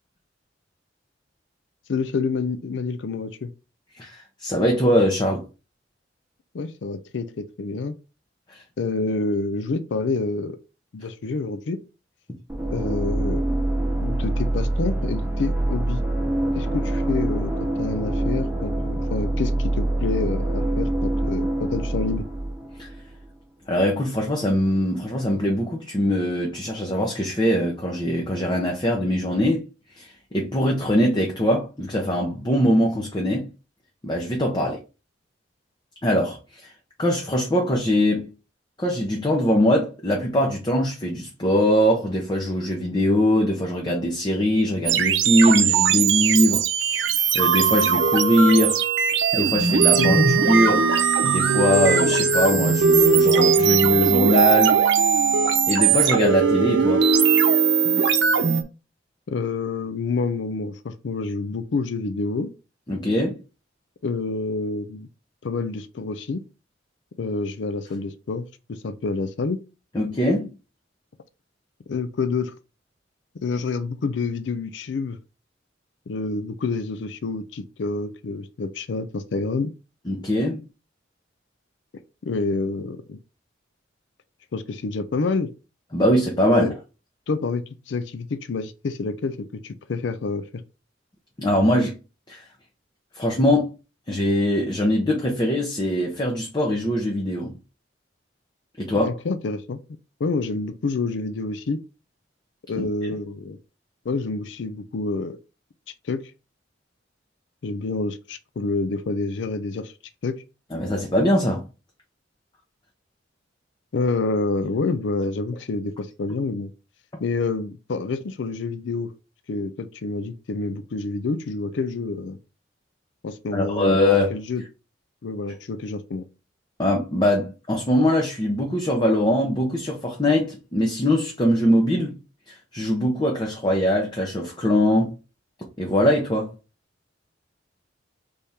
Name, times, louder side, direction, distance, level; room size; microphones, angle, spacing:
voice 1, 1.9-3.5 6.5-7.9 8.8-10.6 10.9-11.8 12.7-13.4 14.0-16.0 16.6-22.2 50.0-50.3 59.3-62.5 64.0-65.1 65.4-66.4 67.2-69.6 71.9-72.5 73.4-75.2 76.1-79.7 82.2-83.2 84.5-85.5 86.5-86.7 87.3-90.5 99.0-99.8 100.2-101.8 102.7-103.6 104.1-105.4 106.0-106.2 107.6-109.9 110.2-110.4 113.9-116.7 117.2-119.1 119.5-122.4 123.2-124.6 125.2-126.2, left 3 dB, 70° left, 0.4 m, -28 dB
voice 2, 4.0-5.4 8.5-8.6 22.8-22.9 23.7-29.7 30.0-33.5 34.0-34.8 36.0-36.7 37.0-38.3 38.8-46.6 46.9-48.8 49.3-50.9 51.3-54.8 55.7-57.1 62.9-63.4 69.9-70.5 80.1-80.6 85.9-86.7 91.4-91.9 92.3-92.4 93.2-93.7 94.1-97.5 98.8-99.1 110.7-111.6 123.5-124.3 126.8-132.2 132.5-135.1 135.8-136.5, left 1 dB, 25° left, 0.8 m, -22 dB
sound 1, 12.5-23.3, right 1 dB, 10° right, 0.9 m, -25 dB
sound 2, 44.9-58.6, right 6 dB, 70° right, 0.7 m, -19 dB
3.5 x 3.5 x 4.2 m
head